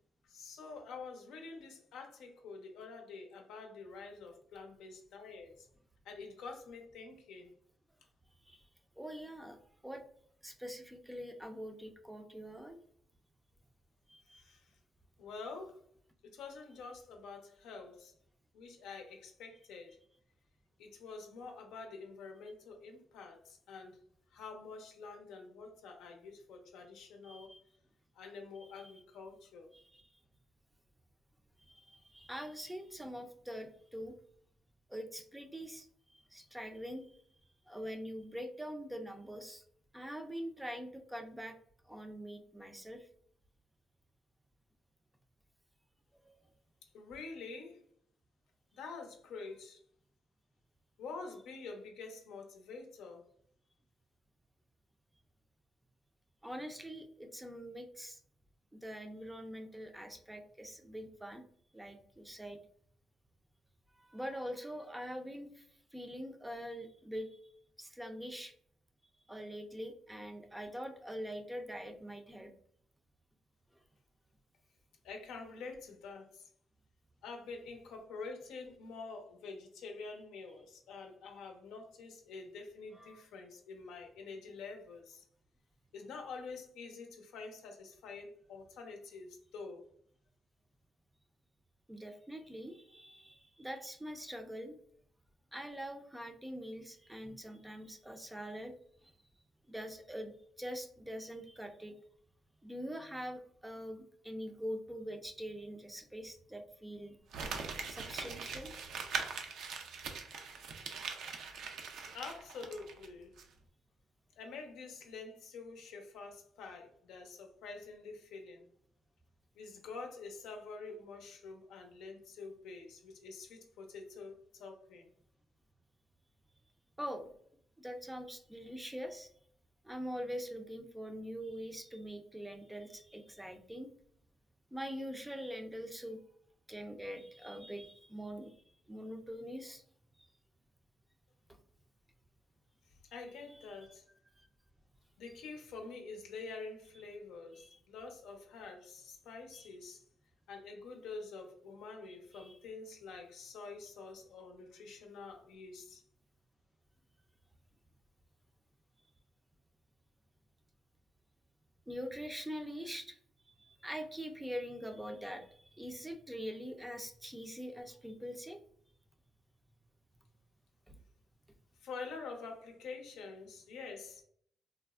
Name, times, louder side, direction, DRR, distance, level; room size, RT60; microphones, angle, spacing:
voice 1, 0.3-5.7 6.0-7.5 14.3-14.7 15.2-15.9 16.2-18.1 18.5-20.0 20.8-24.0 24.3-27.5 28.1-29.7 46.9-47.8 48.7-49.8 51.0-53.2 75.0-76.5 77.2-85.2 85.9-89.9 112.1-113.3 114.4-118.7 119.5-125.1 142.8-144.0 145.2-150.0 150.5-156.0 171.8-174.2, left 4 dB, 85° left, 3 dB, 0.6 m, -47 dB
voice 2, 9.0-9.6 9.8-10.0 10.4-12.8 14.1-14.4 27.2-27.6 28.6-28.9 29.7-30.0 31.9-34.1 34.9-35.9 36.1-37.0 37.7-39.6 39.9-41.6 41.9-43.1 46.2-46.4 56.4-58.2 58.7-61.4 61.7-62.6 64.0-65.6 65.9-67.3 67.8-68.5 69.3-72.5 82.9-83.2 91.9-94.8 95.5-98.7 99.7-101.9 102.6-107.1 107.9-108.7 127.0-127.3 127.8-129.3 129.8-133.9 134.7-136.2 136.7-138.5 138.9-139.8 144.3-144.5 147.6-147.7 152.3-152.5 161.9-163.2 163.5-168.6 170.9-171.0, equal, 5° right, 6 dB, 0.4 m, -44 dB
Crumpling crinkling, 107.3-113.1 113.4-113.5, right 5 dB, 75° right, 0.4 m, -41 dB
3.3 x 2.0 x 2.3 m, 0.63 s
cardioid pair, 90°, 0 cm